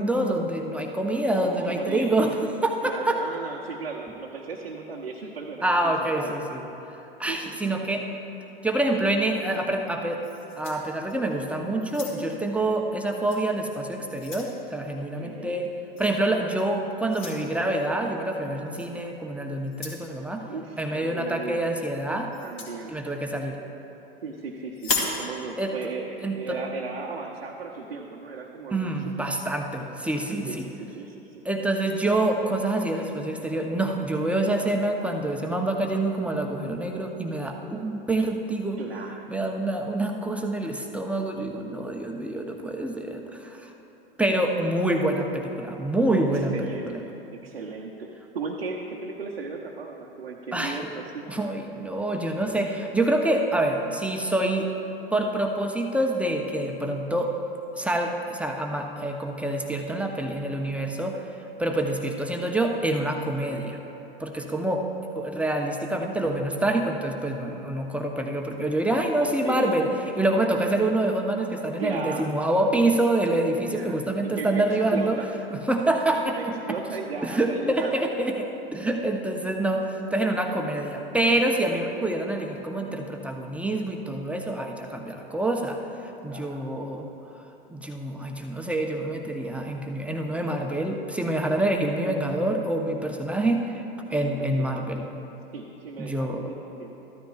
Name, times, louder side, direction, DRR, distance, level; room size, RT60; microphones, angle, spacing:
voice 1, 0.0-2.3 2.6-3.2 5.6-6.6 7.2-8.0 8.6-10.2 10.6-15.7 16.0-20.4 20.8-22.3 22.9-23.6 25.6-25.7 26.2-26.6 28.7-30.7 31.4-38.8 39.3-43.6 44.2-46.7 50.5-50.8 51.3-54.7 55.1-57.3 57.8-61.2 61.6-63.8 64.2-64.8 65.2-69.9 70.2-75.2 75.5-76.5 77.2-78.3 78.7-85.8 86.2-87.1 87.7-93.8 94.1-95.1 96.0-96.4, right 1 dB, 5° right, 2 dB, 0.8 m, -26 dB
voice 2, 1.1-2.3 2.8-6.3 7.3-7.7 15.2-15.7 20.5-21.6 22.4-22.9 24.2-28.9 29.4-29.5 30.5-31.4 38.8-39.3 46.3-51.3 69.2-69.9 71.8-72.4 73.7-75.3 76.4-77.9 86.3-86.7 94.2-94.7 95.5-96.9, right 4 dB, 85° right, -1 dB, 0.8 m, -36 dB
handling keys, 10.2-11.4 11.8-12.5 13.3-13.4 13.9-14.6 16.0-16.2 17.1-17.4 18.7-18.9 19.7-20.1 22.3-22.8 24.7-25.2, left 4 dB, 45° left, 2.4 m, -33 dB
14.0 x 12.5 x 2.4 m, 3.0 s
figure-of-eight pair, 90°, 29 cm